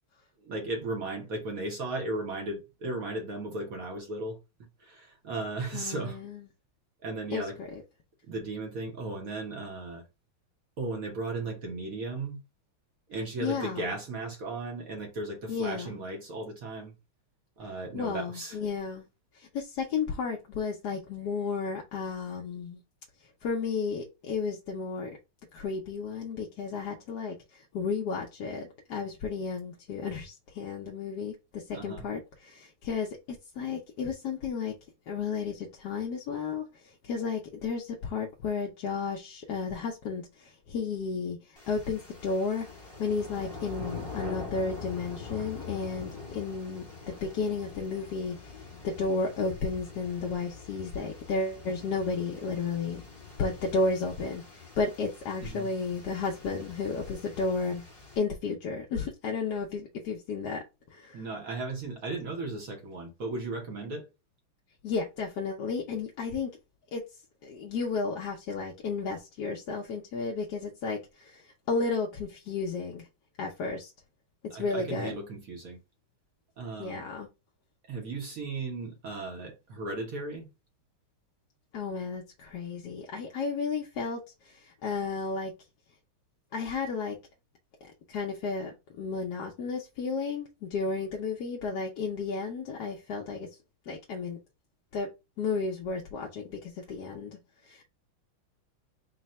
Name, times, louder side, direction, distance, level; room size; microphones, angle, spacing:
voice 1, 0.4-4.4 4.8-6.2 7.0-7.6 8.3-10.0 10.8-12.4 13.1-16.9 17.6-18.6 31.7-32.0 55.4-55.7 61.1-64.1 74.5-75.8 76.6-77.1 77.9-80.5, right 2 dB, 60° right, 1.0 m, -36 dB
voice 2, 5.7-6.4 7.3-7.7 13.4-13.9 15.5-16.0 17.9-19.1 19.3-22.8 23.2-25.1 25.5-34.7 35.1-42.7 43.0-46.9 47.2-53.0 53.4-57.8 58.2-60.6 60.9-61.2 64.8-66.6 66.9-67.0 67.4-73.1 73.4-73.9 74.5-75.2 76.8-77.3 81.7-85.5 86.5-87.2 88.1-93.5 93.9-94.4 94.9-95.1 95.4-97.4 97.6-97.8, left 4 dB, 70° left, 1.0 m, -33 dB
sound 1, 41.6-58.2, left 4 dB, 15° left, 0.9 m, -44 dB
4.0 x 2.1 x 4.2 m
omnidirectional pair, 2.3 m